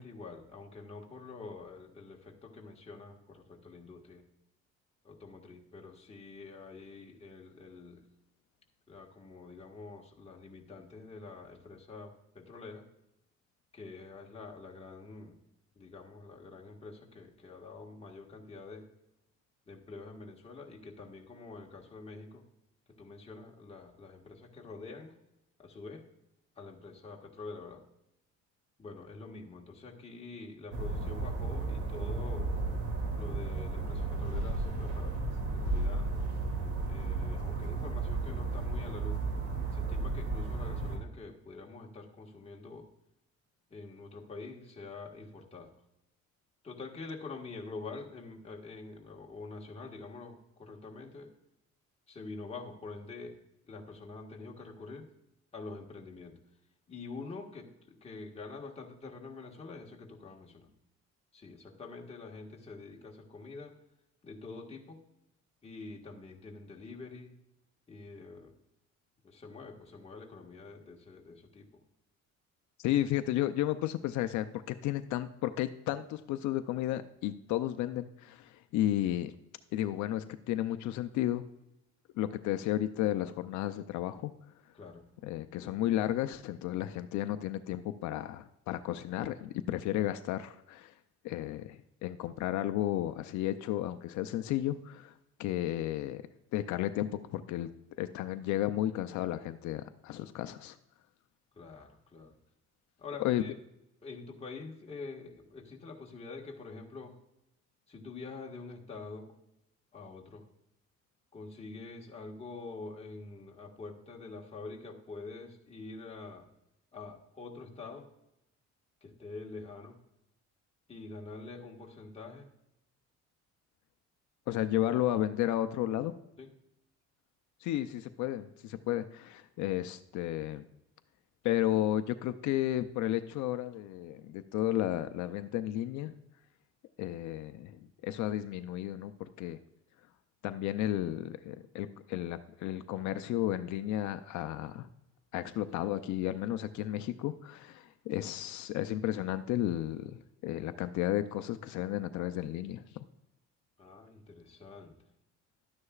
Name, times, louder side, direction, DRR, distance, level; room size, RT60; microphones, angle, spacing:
voice 1, 0.0-4.2 5.0-8.0 8.9-12.8 13.7-15.4 15.7-18.9 19.7-22.4 23.0-25.2 25.6-26.1 26.5-27.8 28.8-32.5 33.1-36.1 36.8-39.2 39.7-42.9 43.7-45.7 46.6-51.3 52.1-53.4 53.7-55.1 55.5-56.4 56.9-60.7 61.3-63.7 64.2-65.0 65.6-67.4 67.9-68.5 69.2-71.8 84.7-85.1 85.6-85.8 101.5-102.3 103.0-103.5 104.0-107.2 107.9-109.4 109.9-110.5 111.3-116.5 116.9-118.1 119.0-120.0 120.9-122.5 126.4-126.5 153.8-155.0, left 3 dB, 20° left, -1 dB, 1.5 m, -46 dB
sound 1, 30.7-41.0, right 3 dB, 80° right, 2.5 m, -33 dB
voice 2, 72.8-79.3 79.7-81.4 82.2-84.3 85.2-90.9 91.2-96.2 96.5-97.7 98.0-100.8 103.2-103.4 124.5-126.2 127.6-130.7 131.4-136.2 137.0-139.6 140.4-144.9 145.3-153.0, left 13 dB, 80° left, 10 dB, 0.5 m, -33 dB
12.0 x 9.6 x 2.4 m, 0.83 s
cardioid pair, 140°, 29 cm